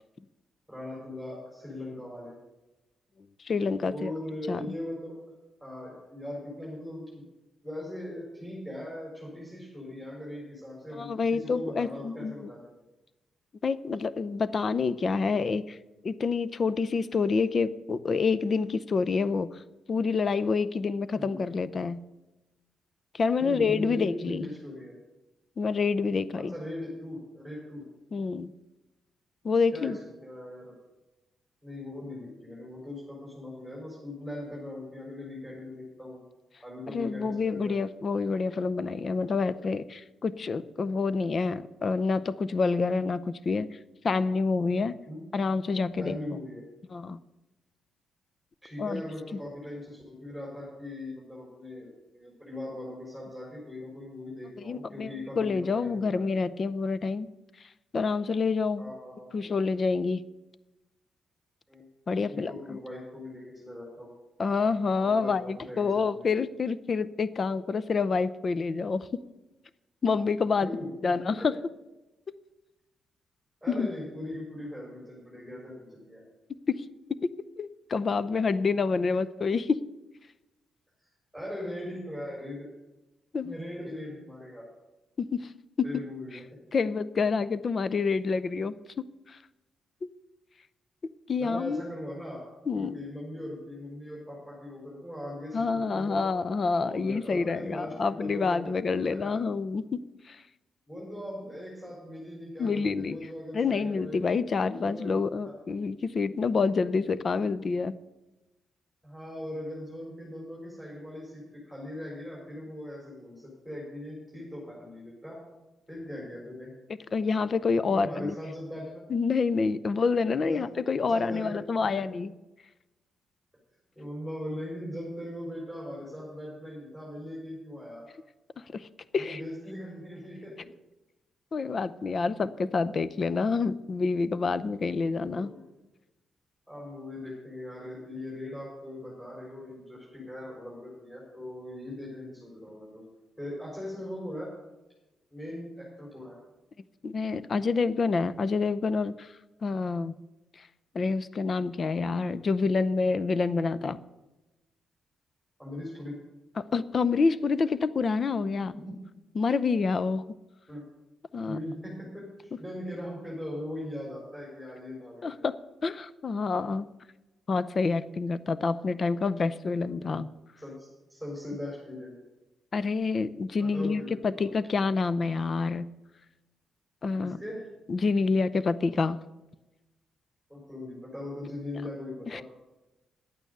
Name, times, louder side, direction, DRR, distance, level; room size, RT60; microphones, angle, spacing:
voice 1, 0.7-2.4 3.9-5.2 5.6-7.2 7.6-12.7 21.2-21.4 23.4-24.9 26.5-27.8 29.7-30.7 31.6-36.2 36.6-37.8 45.1-45.2 46.0-46.6 48.6-56.4 58.8-59.3 61.7-61.8 62.1-64.1 65.0-66.3 70.6-71.5 73.6-76.2 81.0-82.7 83.4-84.7 85.8-86.4 91.4-96.3 96.8-99.4 100.9-104.2 104.6-105.2 105.4-105.6 109.0-115.4 115.9-116.7 117.9-119.0 120.5-120.7 121.1-121.6 124.0-128.1 129.2-130.7 135.3-135.7 136.7-143.0 143.4-144.5 145.3-146.4 155.6-156.2 158.4-159.0 160.7-160.8 161.4-165.4 170.0-170.3 170.6-172.2 173.6-174.5 177.2-177.7 180.5-182.4, left 1 dB, 5° left, -4 dB, 4.5 m, -40 dB
voice 2, 3.4-4.1 4.5-4.6 11.0-12.3 13.6-15.8 16.0-19.6 19.9-22.0 23.1-24.5 25.6-26.5 28.1-28.5 29.4-30.0 36.9-43.7 44.0-45.0 45.3-46.4 46.9-47.2 48.8-49.0 54.6-57.3 57.9-58.9 59.3-60.2 62.1-62.8 64.4-69.1 70.0-70.7 71.0-71.5 73.7-73.9 76.7-76.8 77.6-79.8 83.3-83.5 85.2-85.5 85.8-85.9 86.7-89.4 91.3-91.8 92.7-93.0 95.5-99.8 100.3-100.4 102.6-103.2 103.5-108.0 117.1-118.3 119.1-122.3 128.7-128.9 129.1-129.4 131.5-135.5 147.0-149.3 149.6-150.2 150.6-150.7 150.9-154.0 156.6-158.7 159.4-160.3 161.3-161.6 165.2-165.6 165.8-166.9 167.5-170.3 172.7-175.9 177.0-177.4 177.9-179.2 182.3-182.4, left 4 dB, 40° left, 16 dB, 0.6 m, -27 dB
11.0 x 9.0 x 6.8 m, 1.0 s
cardioid pair, 100°, 0 cm